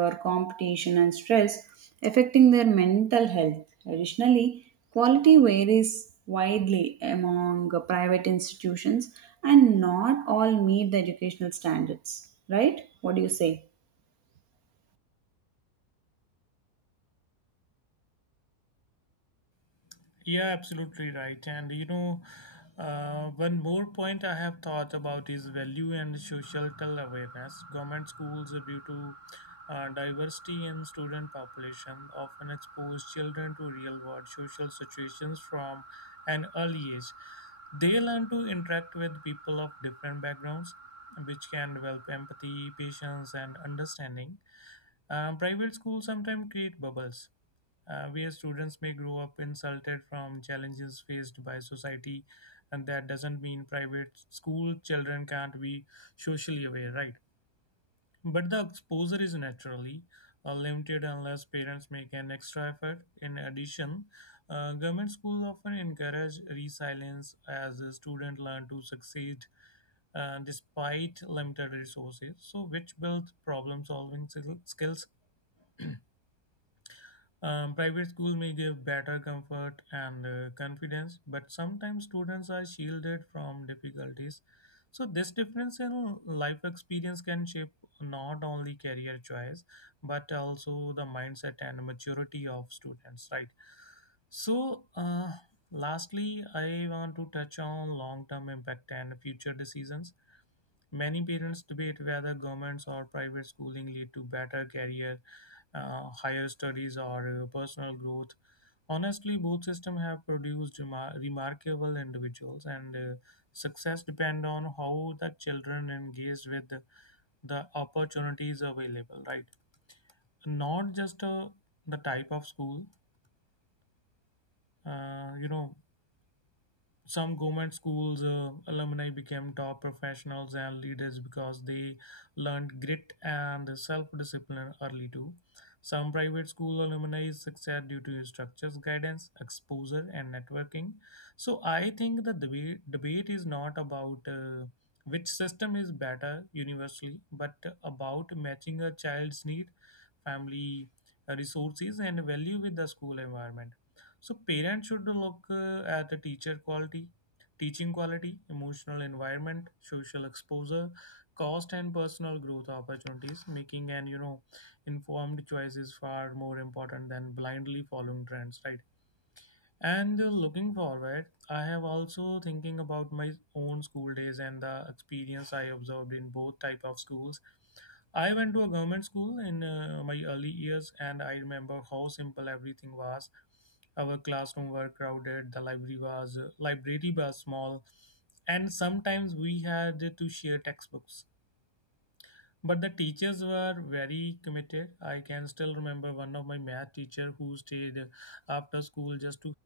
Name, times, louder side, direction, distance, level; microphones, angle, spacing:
voice 1, 0.0-1.6 2.0-4.6 4.9-6.0 6.3-9.1 9.4-13.6, right 9 dB, 70° right, 1.4 m, -23 dB
voice 2, 20.2-40.7 41.2-44.8 45.1-47.3 47.9-57.2 58.2-69.7 70.1-75.1 75.8-76.0 76.9-84.4 84.7-87.7 88.0-94.0 94.3-95.4 95.7-100.1 100.9-108.3 108.9-117.1 117.4-119.4 120.4-121.5 121.9-122.9 124.8-125.7 127.1-144.7 145.1-150.9 151.3-157.1 157.6-168.8 169.4-169.5 169.8-177.4 177.8-183.3 184.0-188.1 188.5-191.2 192.2-199.5, left 1 dB, 15° left, 2.0 m, -35 dB
sound 1, 26.4-44.0, right 3 dB, 50° right, 3.8 m, -50 dB
omnidirectional pair, 1.7 m